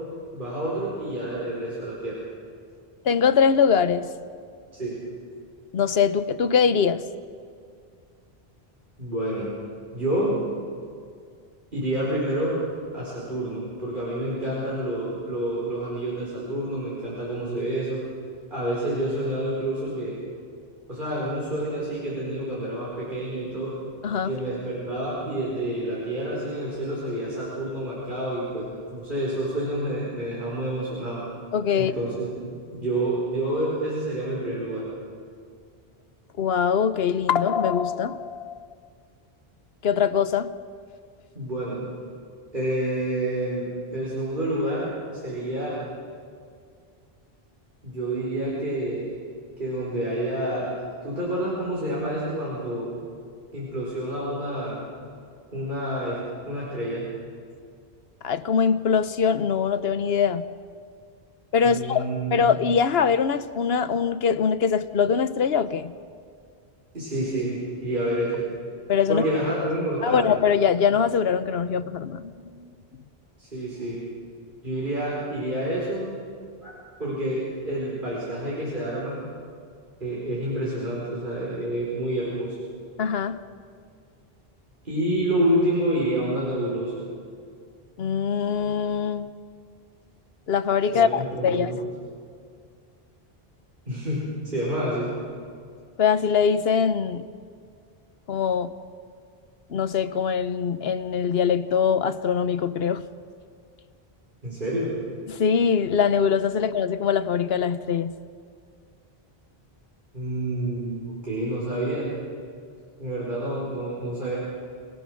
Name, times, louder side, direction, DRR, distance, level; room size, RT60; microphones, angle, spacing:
voice 1, 0.3-2.2 4.7-4.9 9.0-9.5 9.9-10.3 11.7-12.6 12.9-18.0 18.5-20.2 20.9-23.7 24.2-31.2 31.7-34.8 41.3-41.8 42.5-45.8 47.8-49.1 49.6-52.9 53.5-54.8 55.5-56.2 56.5-57.1 61.6-62.5 66.9-68.4 69.1-70.2 73.4-74.0 74.6-76.1 76.6-76.7 77.0-79.2 80.0-82.6 84.8-87.0 90.9-91.8 93.8-95.1 104.4-104.9 110.1-112.1 113.0-114.4, right 1 dB, 55° right, -7 dB, 5.2 m, -28 dB
voice 2, 3.1-4.1 5.7-7.0 24.0-24.4 31.5-31.9 36.4-38.5 39.8-40.5 58.2-60.4 61.5-65.9 68.9-69.2 70.0-72.7 83.0-83.4 88.0-89.3 90.5-91.7 96.0-97.2 98.3-98.7 99.7-103.0 105.3-108.1, left 7 dB, 75° left, 13 dB, 1.1 m, -22 dB
27.5 x 17.5 x 6.4 m, 2.2 s
omnidirectional pair, 1.0 m